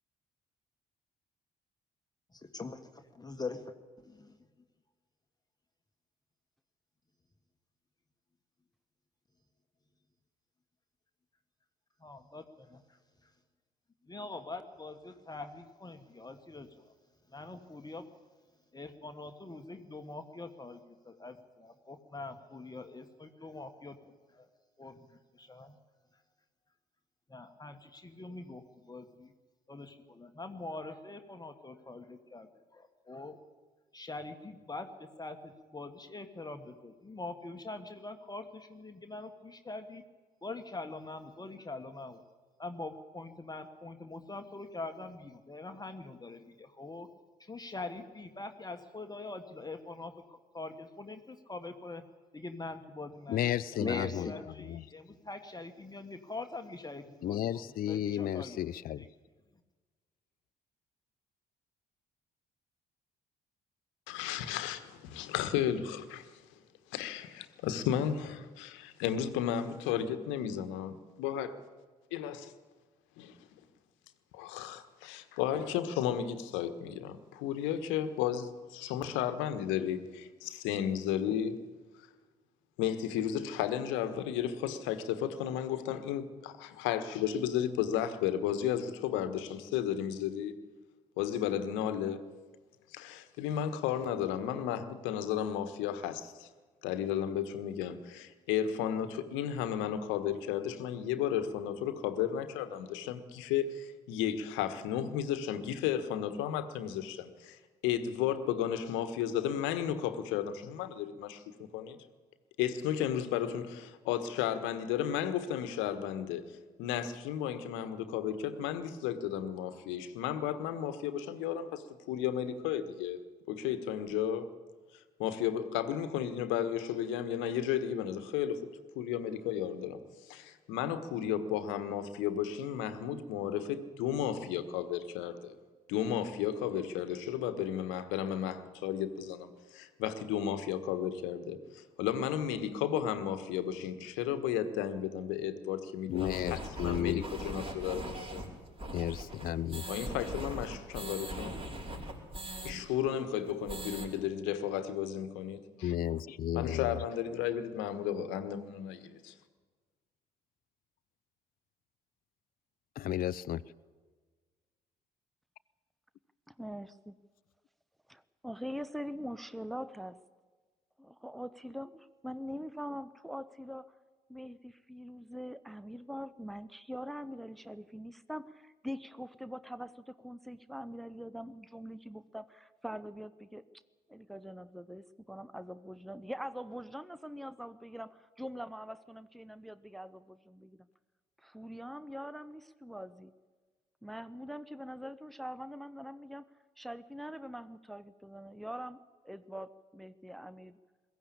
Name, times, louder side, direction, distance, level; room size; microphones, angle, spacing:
voice 1, 2.4-2.8 3.2-3.6 4.0-4.4 12.0-13.3 14.0-16.9 17.3-18.1 18.7-24.0 24.3-24.5 24.8-25.8 27.3-29.3 29.7-33.4 33.9-40.0 40.4-42.2 42.6-47.1 47.4-52.1 52.3-58.6 59.0-59.1, left 3 dB, 20° left, 1.6 m, -43 dB
voice 2, 53.3-54.3 54.6-54.8 57.2-59.0 146.1-147.2 148.9-149.9 155.8-156.9 163.0-163.6, left 11 dB, 45° left, 0.5 m, -33 dB
voice 3, 64.1-66.3 66.9-71.6 72.1-72.5 73.2-73.3 74.3-81.6 82.8-90.6 91.2-92.3 92.9-96.5 96.8-107.6 107.8-111.4 111.7-112.0 112.6-116.4 116.8-123.2 123.5-124.5 125.2-128.7 128.9-135.6 135.9-148.4 149.9-151.6 152.6-155.9 156.5-159.3, left 10 dB, 65° left, 1.4 m, -33 dB
sound 1, 146.2-152.7 153.1-153.2 153.5-154.1, right 1 dB, 25° right, 5.6 m, -40 dB
voice 4, 166.5-167.1 168.1-170.2 171.0-173.9 174.3-183.6 184.1-190.9 191.4-193.3 194.0-196.5 196.8-199.0 199.2-200.8, equal, ahead, 0.8 m, -43 dB
22.0 x 15.0 x 8.6 m
figure-of-eight pair, 45°, 21 cm